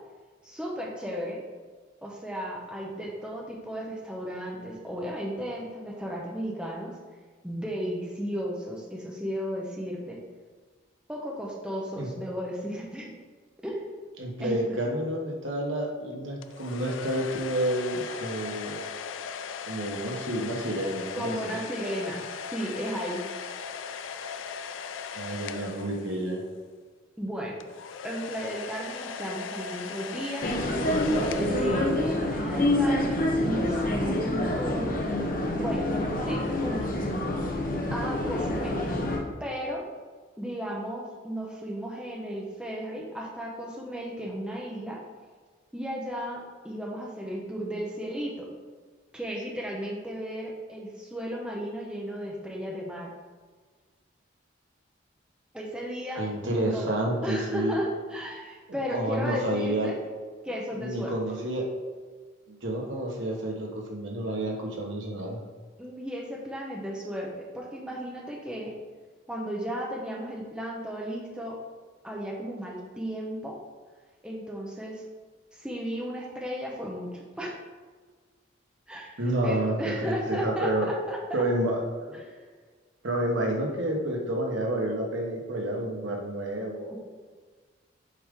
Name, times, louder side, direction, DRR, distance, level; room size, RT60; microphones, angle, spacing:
voice 1, 0.4-1.4 2.0-6.9 7.4-10.2 11.1-13.1 13.6-13.9 14.4-14.6 21.1-23.2 27.2-27.6 28.0-30.5 31.3-35.0 35.6-35.9 36.2-36.9 37.9-38.8 39.4-39.8 40.4-45.0 45.7-48.5 49.1-53.1 55.5-56.9 57.2-60.0 60.4-61.2 65.8-68.7 69.3-71.6 72.0-73.6 74.2-75.0 75.5-77.6 78.9-81.4 82.2-82.4 86.9-87.0, equal, 5° right, -2 dB, 0.8 m, -34 dB
voice 2, 14.2-18.8 19.7-21.5 25.1-26.4 56.2-57.8 58.9-59.9 60.8-61.6 62.5-65.4 79.2-80.9 81.3-82.2 83.0-87.0, right 1 dB, 80° right, 0 dB, 1.3 m, -29 dB
sound 1, 16.4-26.5 27.6-32.3, left 6 dB, 85° left, 0.4 m, -38 dB
sound 2, 30.4-39.2, left 1 dB, 45° left, 0.9 m, -27 dB
7.2 x 4.9 x 3.7 m, 1.5 s
head